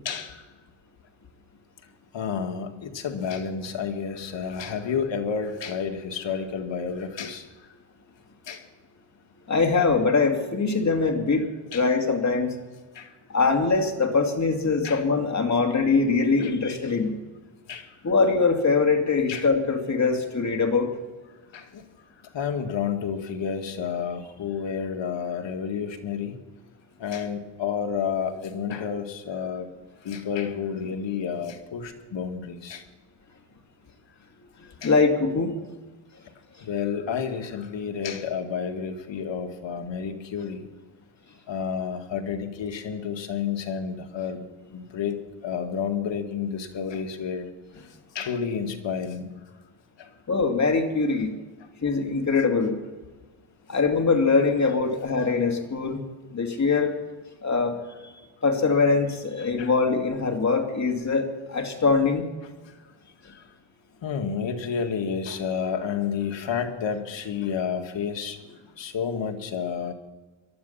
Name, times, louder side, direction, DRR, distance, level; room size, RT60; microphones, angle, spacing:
voice 1, 0.0-0.4 2.1-7.4 8.5-8.6 11.7-11.9 13.0-13.1 14.8-15.0 16.4-16.5 17.7-17.9 19.3-19.5 21.5-21.8 22.3-26.4 27.0-29.7 30.0-32.8 34.8-34.9 36.6-40.6 41.5-44.5 44.7-45.2 45.4-47.5 48.2-49.3 50.0-50.1 59.4-59.7 64.0-68.4 68.8-69.9, left 7 dB, 65° left, 5 dB, 2.1 m, -30 dB
voice 2, 9.5-11.5 11.7-12.6 13.3-17.2 18.0-20.9 34.8-35.5 36.6-36.7 50.3-51.3 51.8-52.8 53.7-56.0 56.3-56.9 57.4-57.8 58.0-58.1 58.4-62.3, left 4 dB, 35° left, 4 dB, 2.6 m, -23 dB
19.0 x 12.5 x 5.7 m, 1.3 s
cardioid pair, 95°, 48 cm